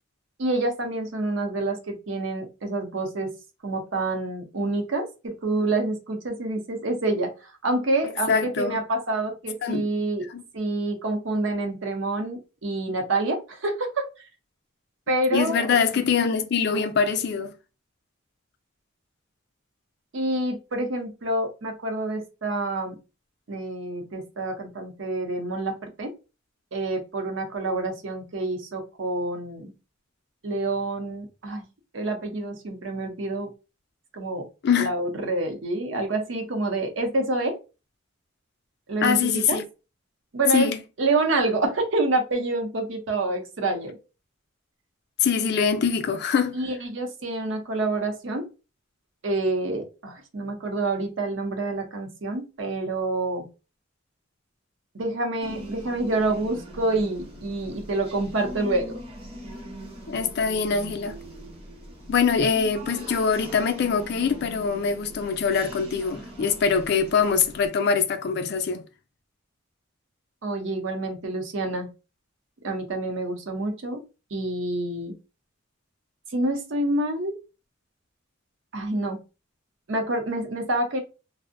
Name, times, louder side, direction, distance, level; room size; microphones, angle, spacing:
voice 1, 0.4-3.3 3.6-7.3 7.6-10.3 10.5-14.0 15.1-15.8 20.1-23.0 23.5-26.1 26.7-29.7 30.4-31.6 31.9-33.5 34.1-34.4 34.8-37.6 38.9-39.6 40.3-40.7 41.0-44.0 46.5-48.5 49.2-53.4 54.9-59.0 70.4-71.9 72.6-74.0 74.3-75.1 76.3-77.3 78.7-79.2 79.9-81.0, right 2 dB, 65° right, 0.7 m, -27 dB
voice 2, 8.3-8.8 9.6-9.9 10.3-10.4 15.3-17.5 34.6-34.9 39.0-39.6 40.5-40.8 45.2-46.6 60.1-61.2 62.1-68.8, left 6 dB, 55° left, 0.4 m, -23 dB
sound 1, 55.4-67.7, equal, 30° right, 0.7 m, -41 dB
2.5 x 2.0 x 2.4 m
head